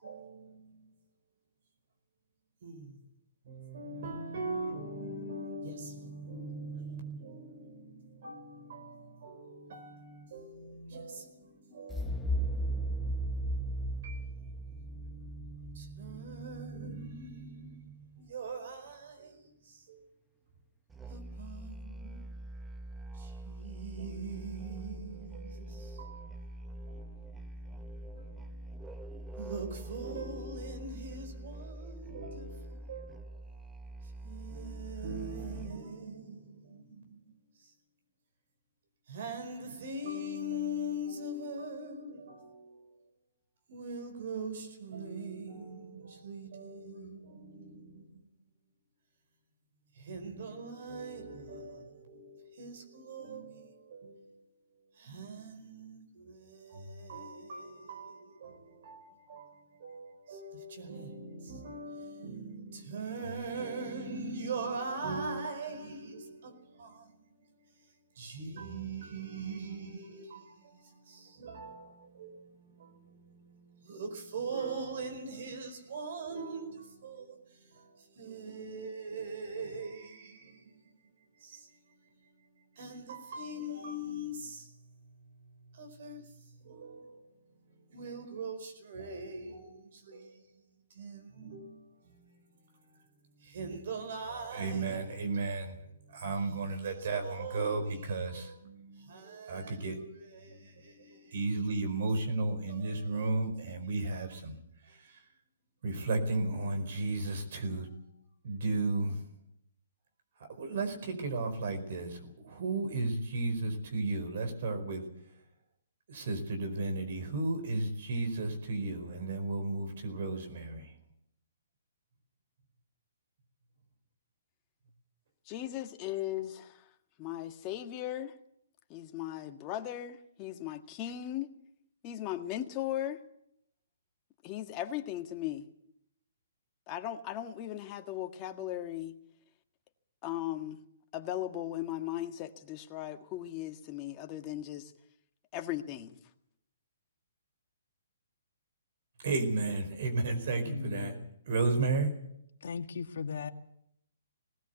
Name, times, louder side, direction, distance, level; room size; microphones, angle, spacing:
voice 1, 0.0-0.9 2.6-3.0 3.4-13.3 14.0-14.3 14.7-20.0 21.1-22.3 23.2-26.3 26.9-27.6 27.8-28.8 29.4-33.4 34.2-37.2 39.1-43.0 43.7-48.2 50.0-54.4 55.0-67.1 68.2-80.7 81.4-81.7 82.7-84.7 85.7-86.3 86.6-87.3 87.9-90.4 90.9-92.2 92.9-93.0 93.4-104.6 104.8-105.2 105.8-107.9 108.4-109.2 110.4-115.0 116.1-120.9 149.2-151.2 151.4-152.1, right 3 dB, 60° right, 4.8 m, -38 dB
sound 1, 11.9-16.8, right 1 dB, 5° left, 1.3 m, -35 dB
Musical instrument, 20.9-35.9, right 1 dB, 10° right, 0.8 m, -44 dB
voice 2, 125.5-126.8 127.2-128.3 128.9-131.5 132.0-133.2 134.4-135.7 136.9-139.2 140.2-140.8 141.1-144.9 145.5-146.2, left 12 dB, 30° left, 1.6 m, -37 dB
voice 3, 150.6-151.3 152.6-153.5, left 6 dB, 70° left, 1.8 m, -37 dB
19.0 x 17.5 x 8.3 m
hypercardioid pair, 145°, 0 cm